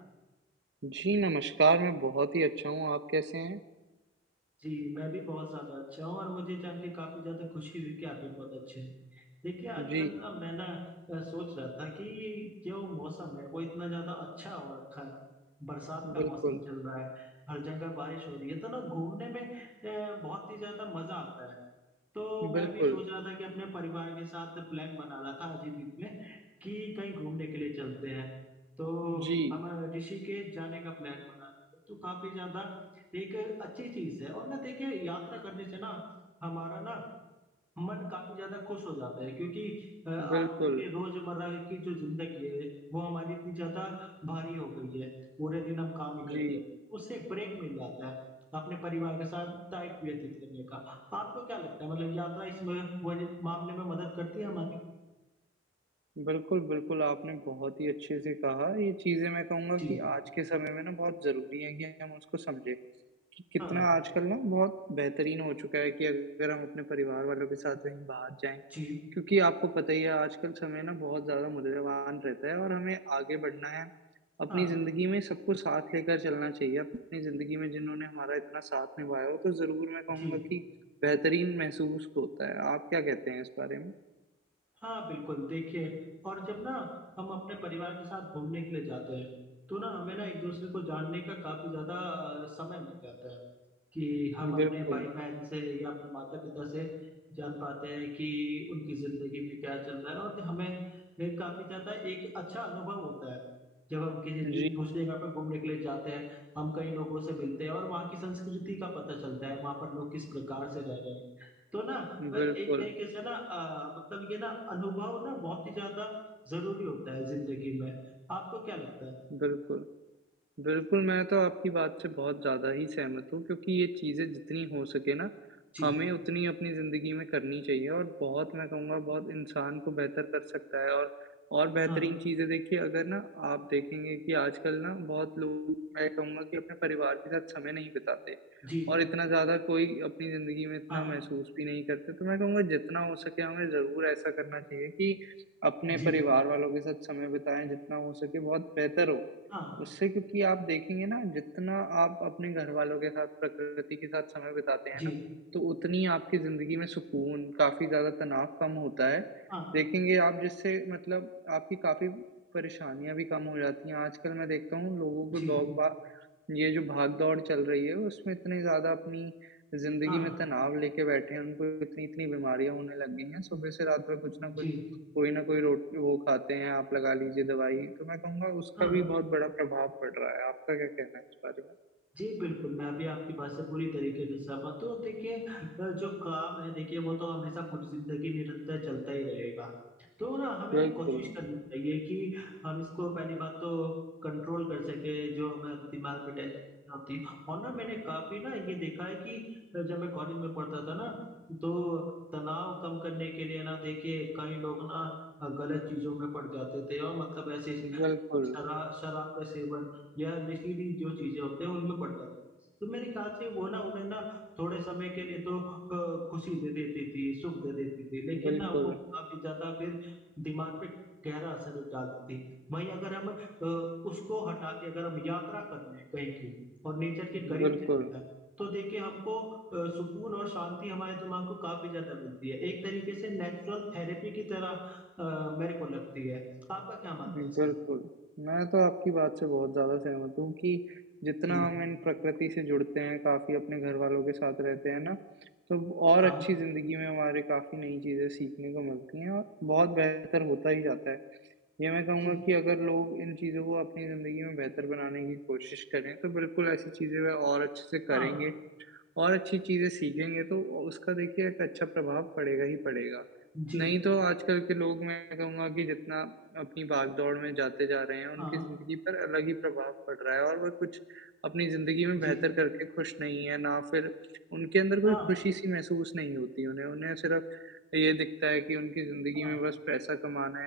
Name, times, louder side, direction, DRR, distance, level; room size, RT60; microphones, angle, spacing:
voice 1, 0.8-3.6 9.8-10.1 16.0-16.6 22.4-23.0 29.1-29.5 40.2-40.8 46.2-46.6 56.2-62.8 63.5-68.6 69.2-73.9 74.4-76.9 77.1-80.6 81.0-83.9 94.4-95.0 104.4-104.7 112.2-112.9 119.3-119.9 120.6-125.3 125.8-130.4 130.7-131.1 131.5-138.4 138.9-145.3 145.6-149.2 149.8-155.0 155.5-159.2 159.7-162.2 162.5-165.9 166.5-169.3 169.7-174.7 175.2-181.1 181.4-181.7 190.7-191.3 207.8-208.6 218.3-219.0 227.4-228.1 237.2-238.1 238.4-245.2 245.7-251.2 251.8-258.5 259.2-263.2 263.7-274.1 274.5-280.6, right 3 dB, 65° right, 13 dB, 1.0 m, -31 dB
voice 2, 4.6-10.8 11.1-15.1 15.6-21.6 22.1-28.3 28.8-31.5 31.9-32.7 33.1-36.0 36.4-37.0 37.8-45.1 45.4-46.6 46.9-48.1 48.5-54.7 59.8-60.0 63.6-63.8 68.7-69.0 74.5-74.8 80.1-80.4 84.8-85.9 86.2-86.9 87.2-89.3 89.7-93.4 93.9-96.9 97.4-103.4 103.9-116.1 116.5-117.9 118.3-119.2 125.7-125.9 131.9-132.1 138.6-138.9 140.9-141.1 145.9-146.2 149.5-149.7 154.9-155.2 159.5-159.7 165.3-165.6 170.0-170.3 174.4-174.8 178.8-179.0 182.1-189.7 190.2-193.9 194.2-196.5 196.9-201.2 201.6-202.0 202.3-205.1 205.4-208.0 208.5-209.9 210.1-212.3 212.8-220.9 221.2-222.4 222.7-226.5 226.8-228.2 228.6-236.4 236.7-237.6 241.5-241.6 246.2-246.4 252.2-252.4 258.1-258.3 263.5-263.9 268.4-268.6 272.1-272.3 275.0-275.3 279.3-279.6, equal, 10° right, 1 dB, 4.3 m, -38 dB
28.5 x 16.0 x 9.0 m, 1.1 s
head